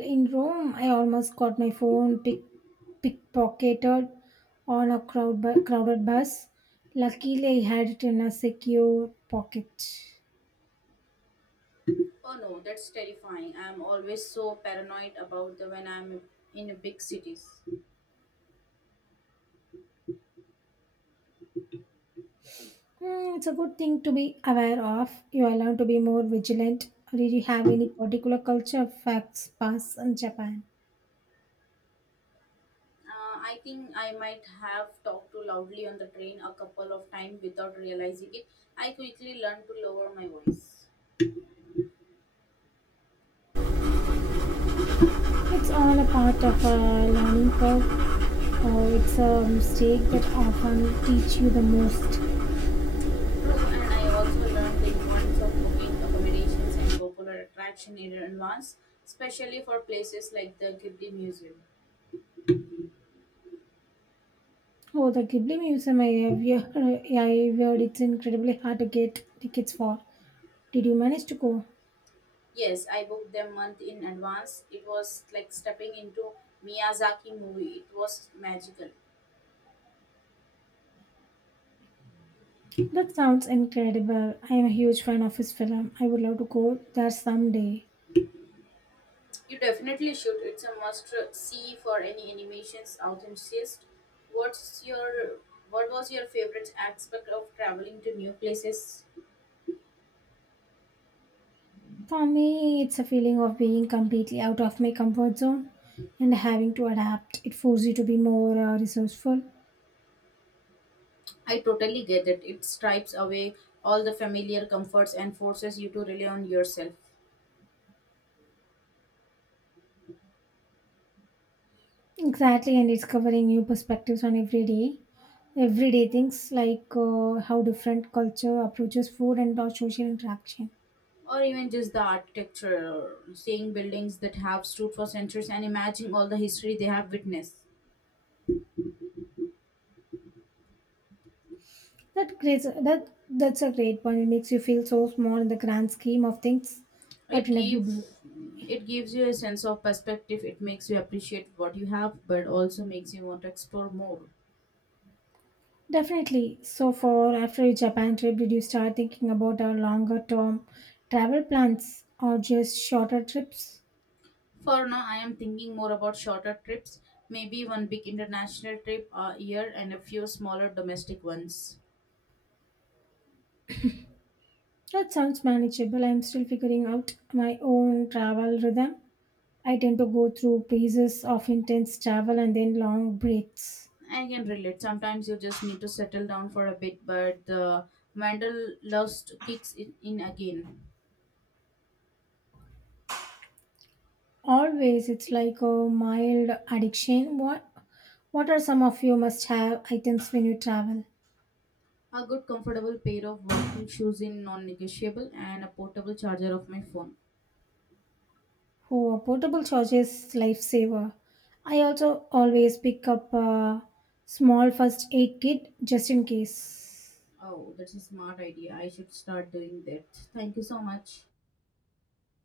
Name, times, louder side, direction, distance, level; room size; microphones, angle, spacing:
voice 1, 0.0-2.3 3.0-4.2 4.7-6.4 6.9-10.1 22.5-22.7 23.0-30.6 43.7-43.8 45.5-48.0 48.6-52.0 64.9-69.1 69.4-70.0 70.7-71.6 82.9-87.8 102.1-105.6 106.2-107.2 107.6-109.5 122.2-124.9 125.6-130.7 142.2-146.7 147.3-148.0 155.9-161.9 162.2-163.8 173.7-174.0 174.9-177.0 177.3-179.0 179.6-183.8 185.5-185.7 193.1-193.4 194.4-197.6 198.3-201.0 203.5-203.8 208.9-211.1 211.7-213.8 214.3-216.7, right 2 dB, 20° right, 0.3 m, -25 dB
voice 2, 11.9-16.2 16.5-17.3 17.7-17.8 21.7-21.8 27.6-27.8 33.1-38.3 38.8-40.5 41.2-41.3 41.7-41.9 44.3-45.1 46.5-46.6 50.1-50.2 51.2-51.3 53.4-58.7 59.2-61.5 62.5-62.9 66.3-66.4 67.8-67.9 72.6-76.3 76.6-78.9 82.8-82.9 88.1-88.2 89.5-93.8 94.3-95.4 95.7-96.9 97.3-99.0 101.9-102.0 106.0-106.1 111.5-113.5 113.8-116.9 131.3-137.5 138.5-139.5 147.3-147.8 148.2-154.2 164.6-166.8 167.3-171.7 184.1-187.8 188.1-189.2 189.5-190.7 202.1-207.1 217.4-220.0 220.3-221.2, equal, 75° left, 0.7 m, -31 dB
sound 1, 43.5-57.0, equal, 80° right, 0.8 m, -24 dB
2.6 x 2.0 x 2.6 m
head